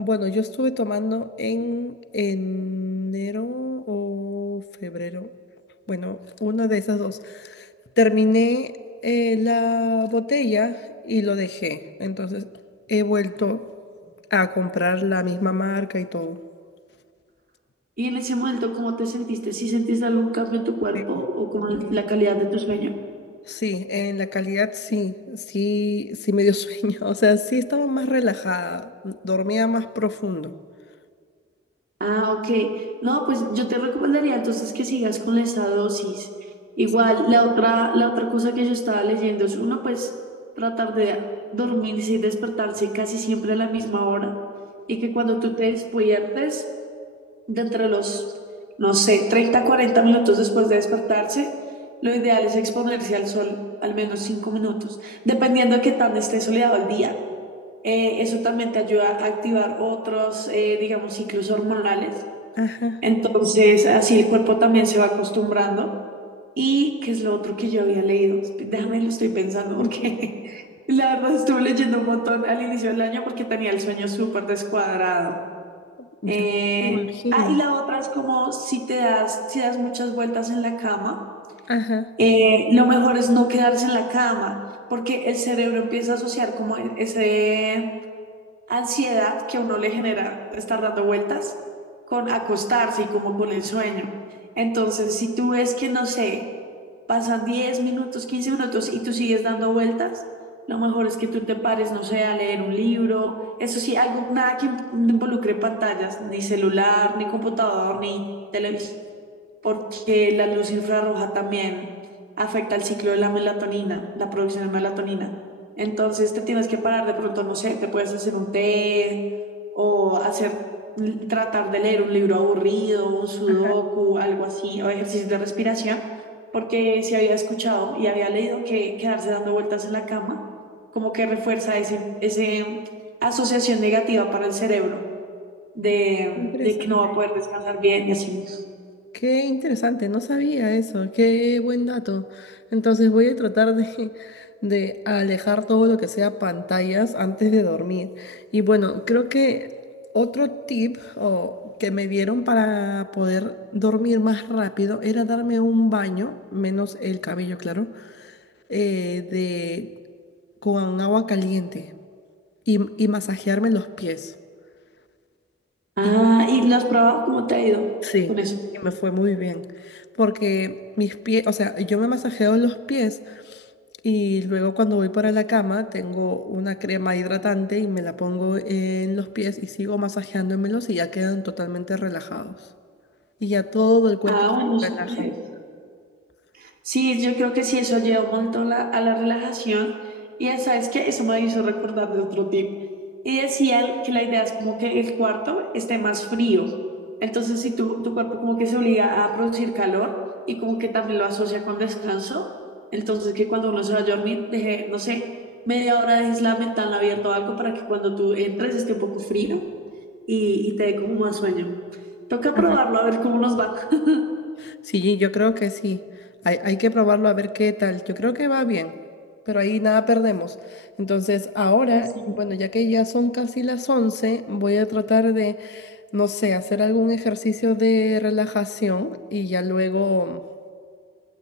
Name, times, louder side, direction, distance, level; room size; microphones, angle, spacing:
voice 1, 0.0-5.3 5.9-7.4 8.0-8.7 9.0-12.5 12.9-13.7 14.3-16.4 20.9-21.0 21.8-21.9 23.5-30.6 62.6-63.0 69.8-70.1 76.0-76.5 76.8-77.6 81.7-82.1 123.5-123.7 136.4-136.7 137.0-137.1 139.2-149.7 150.1-157.9 158.7-159.9 160.6-161.9 162.7-164.3 166.0-166.1 168.0-168.3 168.7-173.2 174.0-182.5 183.4-184.4 184.8-185.3 212.6-212.8 214.6-216.0 216.4-218.9 219.5-222.1 222.4-230.4, left 3 dB, 55° left, 0.9 m, -22 dB
voice 2, 18.0-22.9 32.0-32.7 33.0-36.3 36.8-40.1 40.6-41.2 41.5-44.3 44.9-46.6 47.5-48.2 48.8-51.5 52.0-53.5 53.8-57.1 57.8-62.1 63.0-65.9 66.6-70.1 70.4-70.6 70.9-75.3 76.3-77.0 77.3-81.1 82.2-84.5 84.9-87.9 88.7-91.5 92.1-94.1 94.6-96.4 97.1-100.1 100.7-103.3 103.6-108.2 108.5-108.9 109.6-111.9 112.4-115.3 115.8-119.2 119.7-120.6 121.0-126.0 126.5-130.4 130.9-132.8 133.2-135.0 135.8-138.6 166.0-167.9 168.3-168.5 184.3-185.3 186.9-189.9 190.4-192.6 193.2-196.7 197.2-200.1 200.6-202.4 202.9-205.2 205.7-209.6 210.3-211.7 212.3-214.2 221.9-222.0, right 1 dB, 50° right, 2.4 m, -22 dB
25.5 x 21.0 x 8.4 m
head